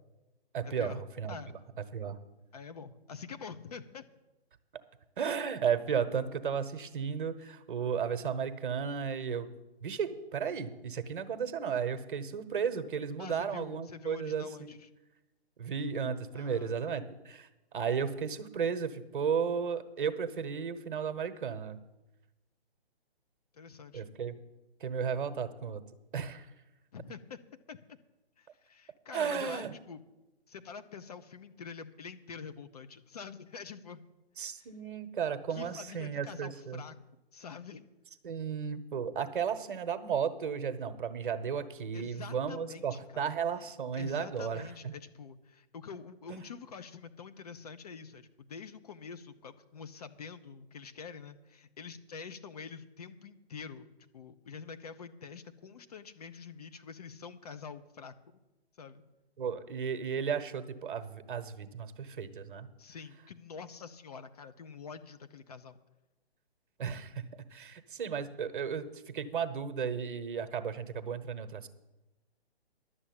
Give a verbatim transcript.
É É pior, o pior? final é Ah, pior. É pior. aí é bom. Assim que é bom. É pior, tanto que eu tava assistindo o, a versão americana e eu, vixe, peraí, isso aqui não aconteceu não. Aí eu fiquei surpreso, porque eles Ah, você mudaram viu, algumas você viu coisas antes, não assim. antes. Vi antes primeiro, Ah, tá. exatamente. Aí eu fiquei surpreso, eu fiquei, pô, eu preferi o final da americana. Eu Interessante. fiquei, fiquei meio revoltado com o outro. Cara, mas eu acho, tipo, você para pra pensar o filme inteiro, ele é, ele é inteiro revoltante, sabe? É tipo, Sim, cara, como que família, assim que as casal pessoas? fraco, sabe? Sim, pô. Aquela cena da moto, eu já disse, não, pra mim já deu aqui, vamos Exatamente, cortar cara. relações agora. Exatamente. É tipo, o, que eu- o, o motivo que eu acho o filme tão interessante é isso. É tipo, desde o começo, como sabendo o que eles querem, né? Eles testam eles o tempo inteiro. Tipo, o James McAvoy testa constantemente os limites pra ver se eles são um casal fraco, sabe? Pô, e, e ele achou, tipo, a vi- as vítimas perfeitas, né? Sim, que nossa senhora, cara, eu tenho um ódio daquele casal. Sim, mas eu, eu- eu fiquei com uma dúvida e acaba, a gente acabou entrando em outras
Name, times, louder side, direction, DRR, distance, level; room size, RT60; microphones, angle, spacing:
voice 1, 0.5-1.3 1.9-2.2 5.2-9.5 9.8-14.7 15.6-21.8 23.9-24.4 24.8-25.8 26.1-26.5 29.1-29.7 34.4-36.8 38.2-44.9 59.4-62.7 66.8-67.1 67.5-71.7, right 7 dB, 50° right, 10 dB, 1.0 m, -34 dB
voice 2, 2.5-4.0 13.2-14.9 16.3-16.9 23.5-24.1 26.9-27.4 27.7-28.0 28.4-30.0 30.5-34.0 34.6-34.7 35.5-37.0 37.3-37.8 41.9-43.3 43.6-53.9 54.1-58.1 58.8-59.0 62.8-65.8, left 5 dB, 40° left, 9 dB, 0.6 m, -46 dB
11.0 x 7.3 x 8.6 m, 1.0 s
figure-of-eight pair, 145°, 32 cm